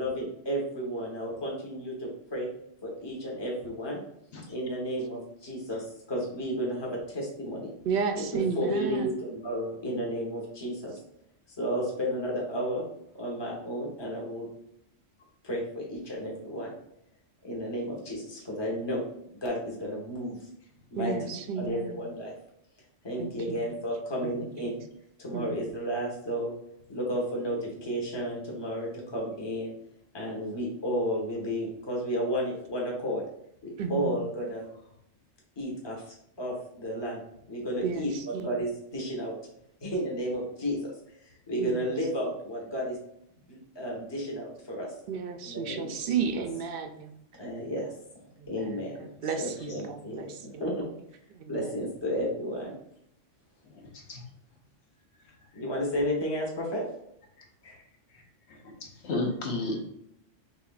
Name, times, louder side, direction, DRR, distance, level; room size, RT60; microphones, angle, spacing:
voice 1, 0.0-2.5 2.8-4.0 4.5-7.7 8.2-10.9 11.6-12.9 13.2-14.5 15.4-16.7 17.4-19.0 19.4-20.5 20.9-22.3 23.0-24.8 25.2-26.5 26.9-29.8 30.1-33.2 33.6-34.6 35.6-37.2 37.5-39.4 39.8-40.9 41.5-43.0 43.5-44.9 45.4-46.5 47.4-47.9 48.5-49.1 49.4-50.8 51.5-52.7 55.5-56.8, equal, 20° left, -3 dB, 1.0 m, -32 dB
voice 2, 7.8-9.1 21.0-22.0 23.2-23.6 24.2-24.3 24.6-24.7 25.3-25.5 33.8-34.2 37.8-38.5 41.6-41.9 45.1-47.1 48.4-48.7 49.2-50.6 51.3-51.6, right 6 dB, 60° right, 6 dB, 0.6 m, -33 dB
voice 3, 53.6-54.2 57.6-57.8 58.1-58.2 58.5-59.8, left 2 dB, 65° left, 1 dB, 1.1 m, -34 dB
5.9 x 2.8 x 2.4 m, 0.75 s
omnidirectional pair, 1.3 m